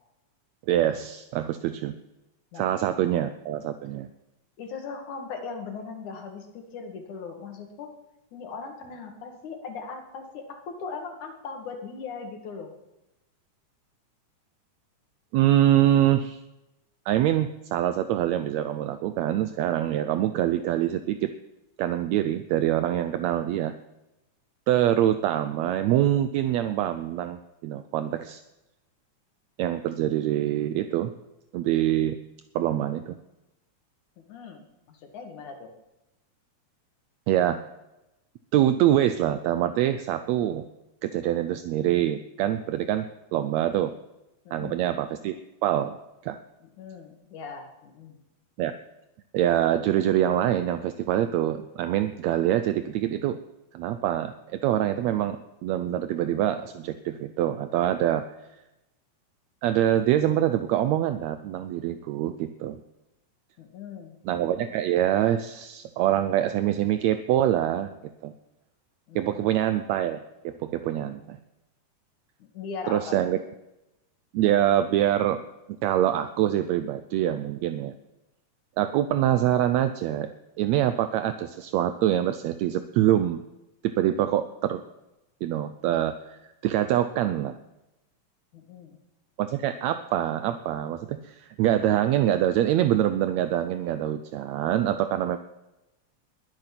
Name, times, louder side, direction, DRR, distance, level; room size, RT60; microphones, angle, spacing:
voice 1, 0.7-2.0 2.5-4.1 15.3-16.4 17.1-21.3 21.8-23.7 24.7-28.4 29.6-31.1 31.5-32.2 32.5-33.2 37.3-37.6 38.5-40.7 41.0-43.1 43.3-43.9 44.5-46.0 46.2-46.4 48.6-48.7 49.3-53.4 53.7-58.3 59.6-62.8 64.2-67.9 68.2-68.3 69.1-71.4 72.9-73.4 74.3-75.4 75.8-77.9 78.8-80.3 80.6-83.4 83.8-84.8 85.4-87.6 89.4-95.4, right 12 dB, 80° right, 10 dB, 1.7 m, -25 dB
voice 2, 4.6-7.9 8.3-12.7 34.2-35.7 44.4-44.8 46.6-48.2 63.6-64.2 69.1-69.6 72.4-73.2 88.5-89.0, left 5 dB, 75° left, 4 dB, 3.3 m, -39 dB
21.5 x 7.9 x 6.0 m, 0.96 s
omnidirectional pair, 3.6 m